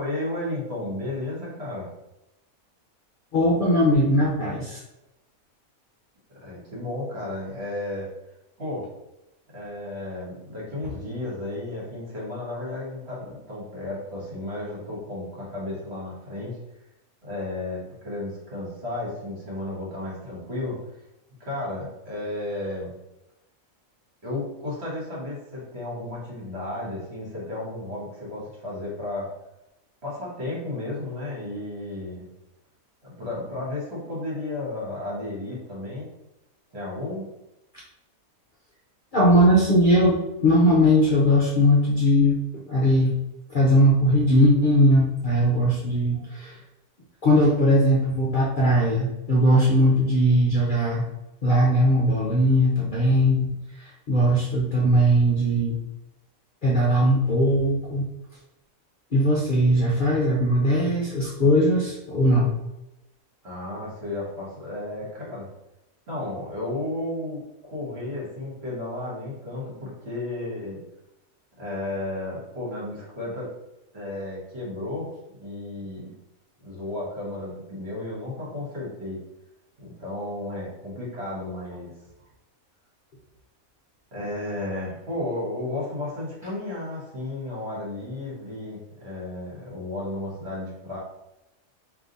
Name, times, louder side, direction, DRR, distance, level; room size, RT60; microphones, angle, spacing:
voice 1, 0.0-1.9 6.4-8.1 8.6-8.9 9.5-16.6 17.2-20.8 21.4-22.9 24.2-29.3 30.0-32.2 33.0-36.1 36.7-37.3 63.4-65.5 66.1-70.8 71.6-73.5 73.9-76.1 76.6-79.2 79.8-81.9 84.1-91.0, left 2 dB, 50° right, -5 dB, 1.7 m, -33 dB
voice 2, 3.3-4.8 39.1-43.1 43.5-46.6 47.2-51.0 51.4-53.5 53.8-55.8 56.6-58.1 59.1-62.5, equal, 45° left, -4 dB, 0.7 m, -20 dB
3.6 x 2.8 x 3.9 m, 0.92 s
omnidirectional pair, 1.5 m